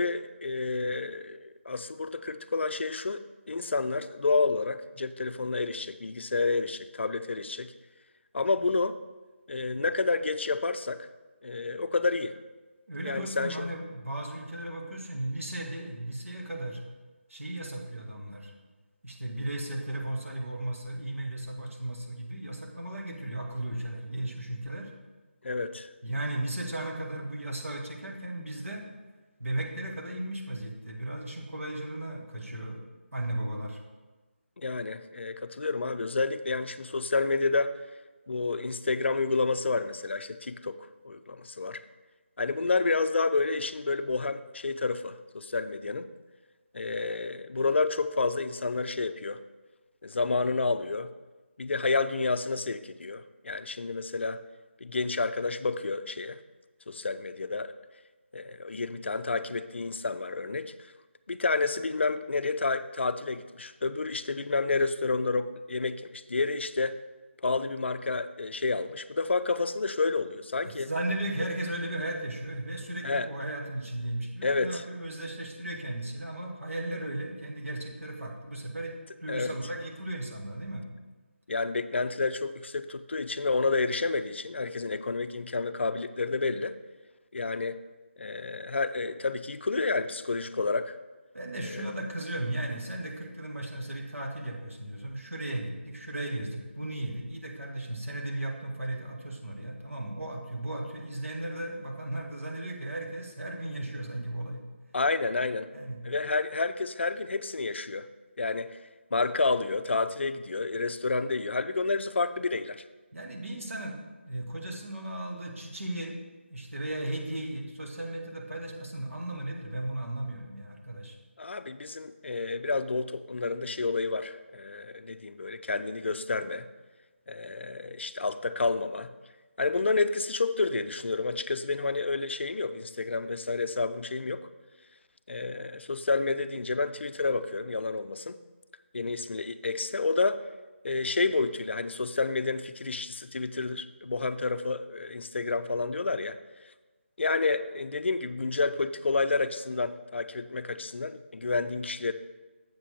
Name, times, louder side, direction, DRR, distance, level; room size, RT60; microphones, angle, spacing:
voice 1, 0.0-7.7 8.3-9.0 9.5-11.1 11.4-12.3 13.0-13.7 25.4-25.9 34.6-37.8 38.3-41.8 42.4-46.1 46.7-49.4 50.0-51.1 51.6-54.4 54.8-56.4 56.9-57.7 58.3-60.7 61.3-67.0 67.4-70.9 73.0-73.3 74.4-74.8 79.3-79.6 81.5-86.7 87.3-87.8 88.2-91.0 91.6-91.9 104.9-105.7 106.0-108.1 108.4-108.8 109.1-112.8 121.4-126.7 127.3-129.1 129.6-134.5 135.3-138.4 138.9-140.4 140.8-146.4 147.2-152.1, left 3 dB, 60° left, 12 dB, 0.4 m, -29 dB
voice 2, 12.9-16.8 17.3-18.5 19.0-24.9 26.0-28.8 29.4-33.8 70.6-80.8 91.3-104.6 105.7-106.0 113.1-114.0 114.3-116.2 116.5-121.2, right 1 dB, 85° right, 0 dB, 1.7 m, -35 dB
7.6 x 4.9 x 5.5 m, 1.2 s
figure-of-eight pair, 160°, 7 cm